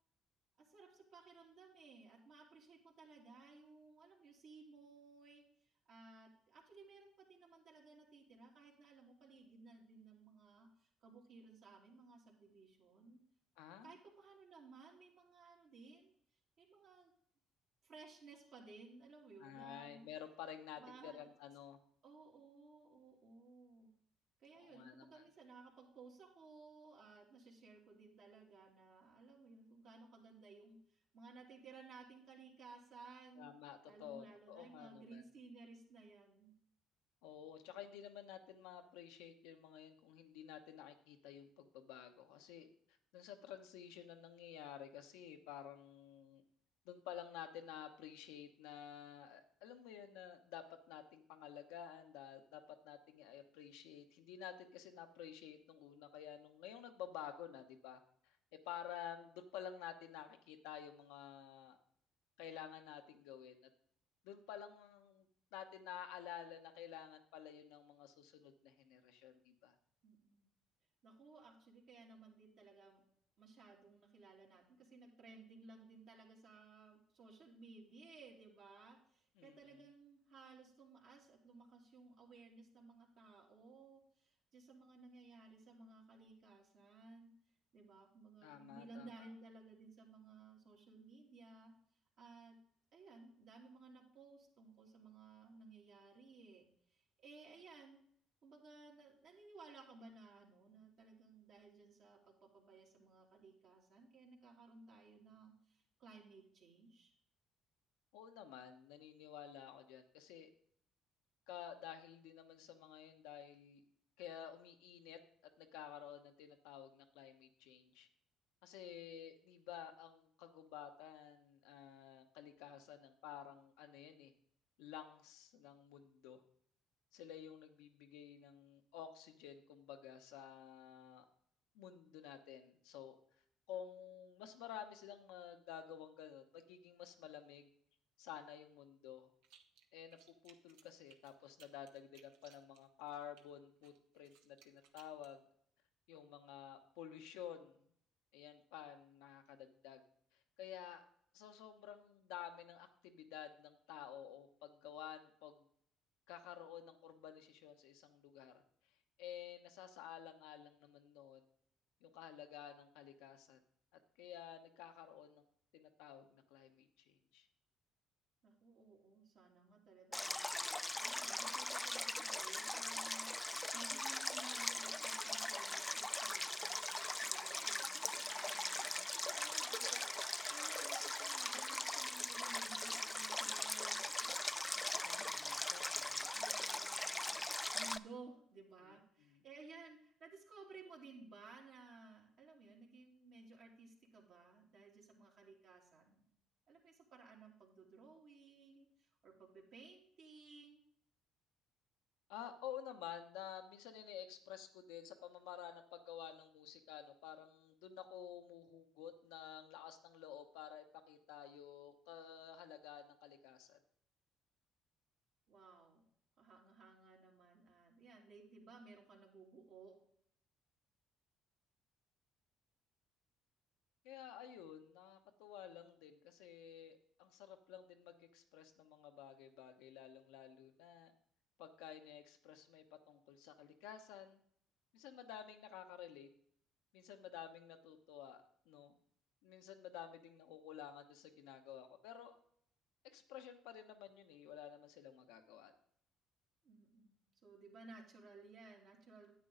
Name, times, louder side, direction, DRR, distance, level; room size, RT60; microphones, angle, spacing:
voice 1, 0.6-5.4 5.9-13.2 13.8-16.1 16.6-17.1 17.8-20.1 20.8-21.3 22.0-23.9 24.4-33.5 33.8-36.5 70.0-70.5 71.0-73.0 73.4-87.3 87.7-91.7 92.2-92.6 92.9-98.0 98.4-107.1 168.4-185.3 186.3-187.4 187.7-196.2 196.7-200.8 215.5-216.0 216.4-220.0 246.6-247.2 247.4-249.3, right 4 dB, 65° right, -1 dB, 2.8 m, -59 dB
voice 2, 13.6-13.9 19.4-21.8 24.6-25.2 33.4-35.2 37.2-42.7 43.1-46.4 46.8-58.4 58.7-61.8 62.4-63.6 64.2-65.3 65.5-69.7 79.4-79.8 88.4-89.3 108.1-110.5 111.5-113.8 114.2-115.2 115.6-118.1 118.6-124.3 124.8-126.4 127.1-131.2 131.7-133.2 133.7-137.7 138.2-139.3 139.9-145.4 146.1-147.8 148.3-150.0 150.3-151.0 151.3-155.6 156.3-158.6 159.2-161.4 162.0-163.6 164.2-165.4 165.7-167.5 185.0-186.2 202.3-213.8 224.0-231.1 231.6-234.4 234.9-236.3 236.9-239.0 239.4-242.3 243.0-245.7, left 10 dB, 90° left, 7 dB, 0.9 m, -52 dB
sound 1, 139.4-139.9 140.1-143.4 143.8-145.3, right 8 dB, 90° right, 0.8 m, -66 dB
Stream, 170.1-188.0, left 1 dB, 10° left, 0.4 m, -40 dB
9.5 x 8.6 x 3.8 m, 0.64 s
supercardioid pair, 70°, 0 cm